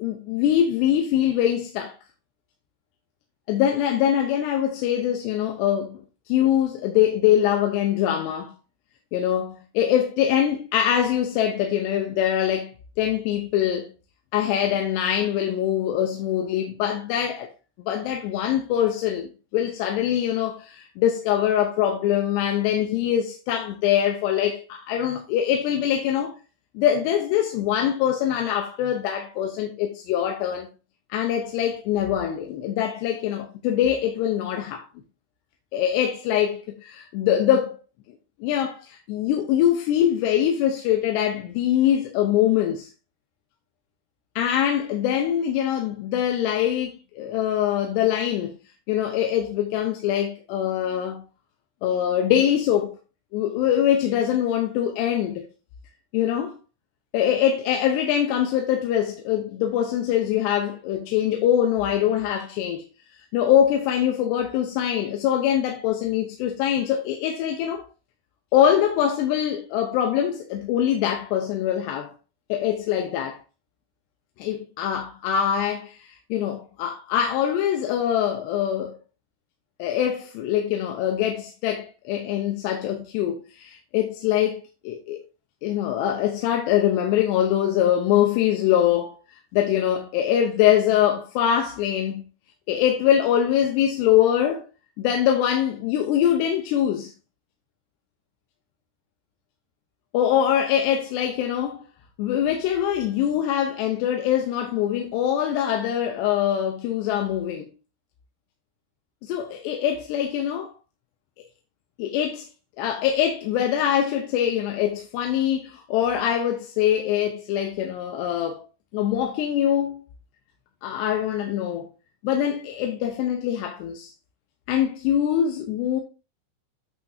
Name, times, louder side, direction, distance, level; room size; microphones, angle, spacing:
voice 1, 0.0-1.9 3.5-6.0 6.3-8.5 9.1-13.9 14.3-17.5 17.9-26.3 26.7-30.7 31.1-34.9 35.7-37.8 38.4-42.9 44.4-48.6 48.9-51.2 51.8-53.0 53.3-55.5 56.1-56.6 57.1-62.8 63.3-67.9 68.5-72.1 72.5-73.4 74.4-79.0 79.8-85.2 85.6-89.2 89.5-92.3 92.7-94.6 95.0-97.1 100.1-101.8 102.2-107.7 109.2-110.7 112.0-112.5 112.8-118.6 118.9-120.0 120.8-121.9 122.2-124.1 124.7-126.0, left 10 dB, 85° left, 2.9 m, -23 dB
8.7 x 5.9 x 2.7 m
omnidirectional pair, 4.9 m